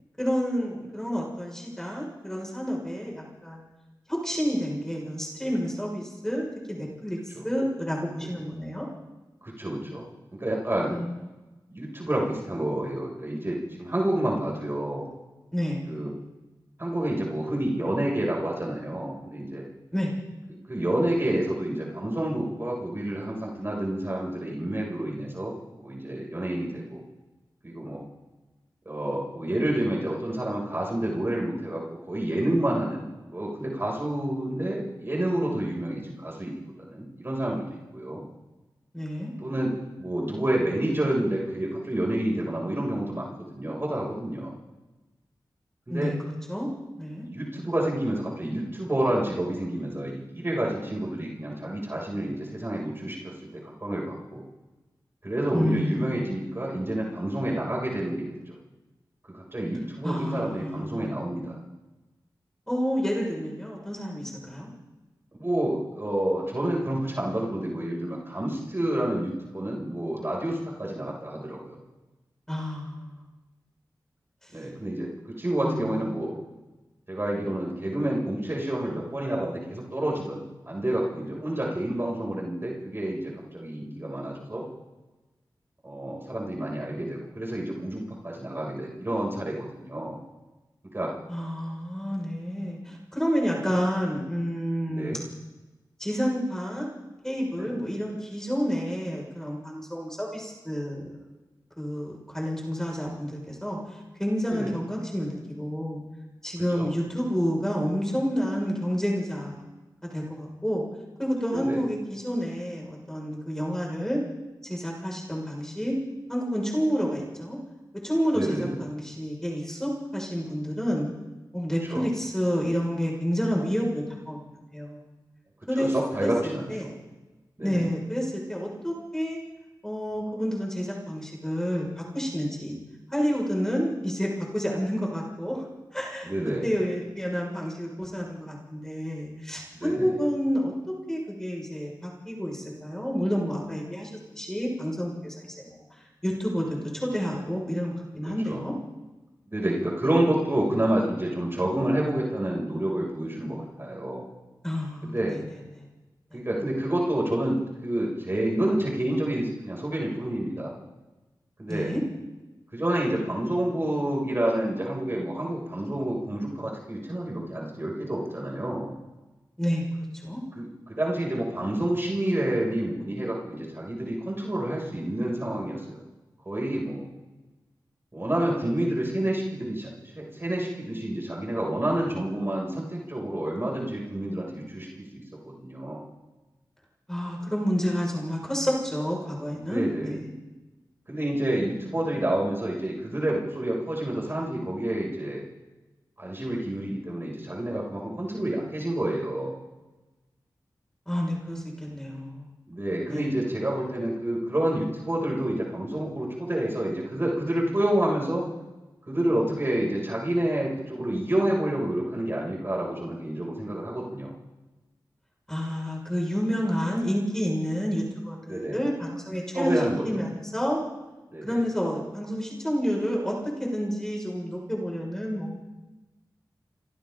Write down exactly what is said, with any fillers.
그런 그런 어떤 시장 그런 산업에 약간 혁신이 된 게 이런 스트리밍 서비스 특히 그쵸. 넷플릭스라고 보시는 거네요. 그쵸, 그쵸. 그러니까 약간 네. 유튜브랑 비슷한 거예요. 그러니까 이제 지금 한국만 봐도요. 네. 그 한국에 이제 뭐 흔히 연예계라고 하잖아요. 근데 인제 네. 그 그 연예계에서도 이제 방송국과 그 위를 항상 드나드는 사람들의 인맥으로 인해서 뭐 이제 연예인이 되고 그리고 뭐 어 뭐 예를 들면 이제 어떤 사람은 가수인데 노래를 못 해 갖고 거의 예능만 하는 뭐 근데 가수인데 예능으로 더 유명해진 가수이기보다는 이런 사람들도 있고요. 네. 또는 뭐 누구의 매니저였는데 그게 갑자기 연예인이 되거나 뭐 이런 경우도 많거든요. 허다하거든요. 네 근데 그렇죠. 네. 유튜브가 생기면서 갑자기 유튜버라는 직업이 생기면서 이 일을 가진 친구들이 그냥 자기 자신을 인제 세상에 노출시켰을 때 각광을 받고 그래서 오히려 음. 유명해지니까 인제는 방송에 나가게 되는 게 되죠. 그 갑자기 유튜브로 뜬 사람들이 방송에 아. 나옵니다. 어 예를 들면요. 어떤 사람이 있을까요? 뭐 어 저는 그런 거 잘 안 봐서 그런데 뭐 예를 들면 감스트라는 유튜버는 뭐 라디오스타까지 나갔다 하더라고요. 아. 네. 근데 이제 그 친구 같은 경우에는 뭐 제가 알기로는 개그맨 공채 시험을 몇 번이나 봤는데 계속 떨어지던 안 돼 갖고 이제 혼자 개인 방송을 했는데 그게 이제 갑자기 인기가 많아져서 어 사람들이 많이 알게 되고 그래서 이제 공중파까지 나가게 된 이런 사례거든요. 그러니까 아 네. 그러면 약간 음 네. 지상파, 케이블 네. 뭐 이런 기존의 그런 방송 서비스 그 관련 종사자분들께서 굉장한 네네. 경각심을 느끼고 지금 그쵸. 유튜브가 엄청난 경쟁자가 될 것 같고 그리고 또 네네. 한국의 기존의 어떤 그 영화를 제작하시던 방식 한국은 충무로가 있죠. 그 충무로 제작 네네. 방식에 익숙하신 분들은 어 그쵸. 넷플릭스 이런 게 굉장한 위협으로 다가올 것 같아요. 그쵸. 그랬 썩 달갑진 그랬을 때 않죠. 네네. 네 그랬을 때 어떻게 어 그분들은 제작 방식을 바꾸시는지 할리우드는 이제 바꾸지 않는 것 같고 네네. 그때에 연한 방식을 고수하는 것 같은데 네네. 한국은 어떻게 그게 이제 바뀌고 있을까요? 물론 뭐 아까 얘기하셨듯이 방송국에서 이제 뭐 유튜버들도 초대하고 이런 것 같긴 그쵸. 한데요. 네네. 그러니까 그런 것도 그나마 인제 좀 적응을 해 보겠다는 노력을 보여주는 것 같아요. 아 근데 네네네. 네. 그러니까 근데 그것도 저는 그 제 이건 제 개인적인 그냥 소견일 뿐입니다. 근데 네. 그전에 이제 방송국이라는 이제 한국의 뭐 한국 방송국 공중파가 특히 채널이 몇 개 안 돼서 열 개도 없잖아요. 네 그렇죠. 그 그 당시에 이제 뭐 방송심의회니 뭐니 해 갖고 이제 자기들이 컨트롤을 할 수 있는 상황이었어요. 거의 뭐 원하면 국민들을 세뇌시키듯이 세 세뇌시키듯이 이제 자기네가 원하는 정보만 선택적으로 얼마든지 국민들한테 유출시킬 수 있었거든요. 아 그런 문제가 정말 컸었죠 과거에는. 네네. 네. 근데 인제 유튜버들이 나오면서 이제 그들의 목소리가 커지면서 사람들이 거기에 이제 관심을 기울이기 때문에 이제 자기네가 그만큼 컨트롤이 약해진 거예요. 아 네 그럴 수 있겠네요. 네. 근데 네. 이제 제가 볼 때는 그 그런 유튜버들도 이제 방송국으로 초대해서 이제 그들 그들을 포용하면서 그들을 어떻게 이제 자기네 쪽으로 이용해 보려고 노력하는 게 아닐까라고 저는 개인적으로 생각을 하거든요. 아 그 유명한 인기 있는 네네. 유튜버들을 방송에 섭외하는 거죠. 출연시키면서 네네. 그러면서 방송 시청률을 어떻게든지 좀 높여 보려는 뭐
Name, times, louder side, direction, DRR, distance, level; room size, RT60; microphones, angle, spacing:
voice 1, 0.2-3.6 4.1-7.2 7.4-8.9 10.9-11.3 15.5-15.8 19.9-20.1 38.9-39.3 45.9-46.7 47.0-47.3 55.5-56.5 60.0-61.2 62.7-64.7 72.5-73.2 74.4-74.5 75.6-75.9 91.3-95.2 96.0-96.9 97.2-101.1 101.8-106.0 106.4-109.6 110.1-110.9 111.2-114.2 114.7-116.0 116.3-117.6 118.0-121.1 121.5-124.4 124.7-125.0 125.7-125.9 126.1-126.9 127.6-129.4 129.8-132.8 133.1-135.7 135.9-136.3 136.6-148.7 154.6-155.6 156.3-156.4 161.7-162.0 169.6-169.8 170.2-170.4 187.1-190.3 201.1-202.5 203.1-203.2 215.5-220.8 221.4-225.6, equal, 5° left, -2 dB, 6.3 m, -29 dB
voice 2, 9.4-10.1 10.4-10.9 11.7-15.1 15.9-16.1 16.8-19.6 20.7-27.0 27.6-28.0 28.9-31.8 32.1-36.5 36.9-37.7 37.9-38.2 39.4-39.7 40.0-44.5 45.9-46.1 47.2-53.3 53.8-54.4 55.2-58.6 59.3-61.6 65.3-71.8 74.5-76.3 77.1-84.7 85.8-90.2 90.9-91.1 93.7-93.8 94.9-95.2 97.6-97.7 104.5-104.7 106.7-106.9 111.5-111.8 118.3-118.8 121.9-122.1 125.8-126.9 127.6-127.9 136.2-136.7 139.7-140.1 148.3-148.6 149.5-154.2 155.0-155.3 156.3-160.7 161.6-161.9 162.7-168.9 170.6-176.0 176.4-177.0 178.1-184.9 185.1-186.0 189.7-190.2 191.1-195.4 196.2-199.6 202.7-208.4 209.1-214.3 218.5-218.8 219.5-220.1 221.3-221.6, right 1 dB, 30° right, -2 dB, 7.0 m, -29 dB
27.5 x 27.0 x 4.0 m, 1.1 s
wide cardioid pair, 85°, 8 cm